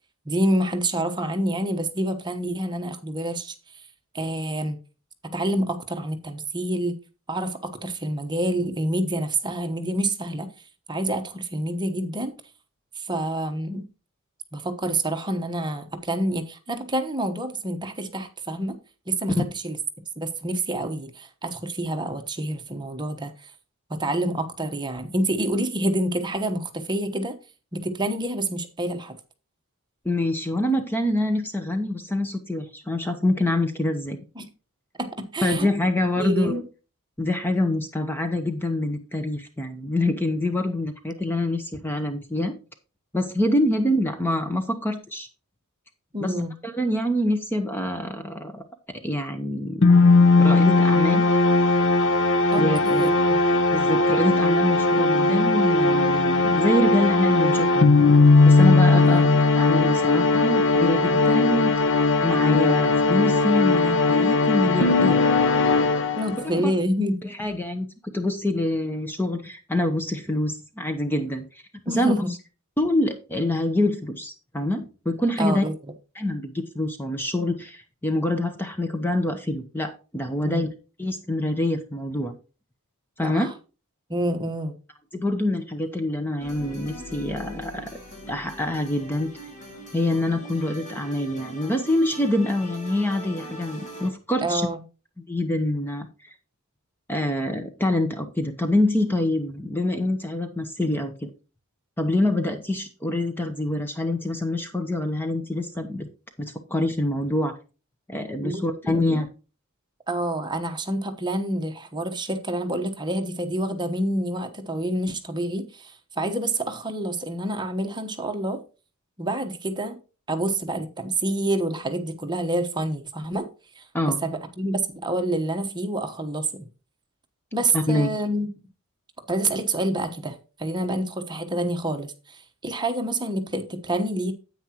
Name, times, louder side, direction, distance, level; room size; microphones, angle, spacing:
voice 1, 0.2-3.5 4.1-4.8 5.3-6.9 7.3-10.5 10.9-12.3 13.0-13.9 14.5-18.8 19.1-19.3 19.6-19.8 20.2-23.5 23.9-27.4 27.7-29.2 34.4-34.5 35.0-35.7 36.2-36.6 46.1-46.5 52.5-53.4 58.9-59.3 66.2-67.2 71.9-72.3 75.4-75.7 80.4-80.7 83.2-83.5 84.1-84.7 94.4-94.8 108.4-109.0 110.1-118.6 119.2-120.0 120.3-123.5 123.8-123.9 124.2-126.6 127.5-128.5 129.3-134.3, right 1 dB, 20° right, 1.1 m, -27 dB
voice 2, 30.0-34.2 35.4-36.6 37.2-42.5 43.1-45.3 46.2-46.3 46.6-48.6 49.0-49.8 50.4-51.4 52.6-53.1 53.7-58.0 58.5-59.2 59.6-61.8 62.2-65.2 66.6-66.7 67.4-67.9 68.1-72.1 72.8-75.6 76.2-80.7 81.0-82.4 83.2-83.5 85.1-88.0 88.3-89.3 89.9-94.7 95.2-96.3 97.1-101.3 102.0-106.1 106.4-107.6 108.1-109.3 123.9-124.2 127.7-128.1, left 1 dB, 10° left, 0.8 m, -25 dB
sound 1, 49.8-66.6, left 3 dB, 60° left, 0.9 m, -18 dB
sound 2, 86.4-94.1, equal, 35° left, 3.6 m, -41 dB
9.7 x 8.6 x 2.9 m
head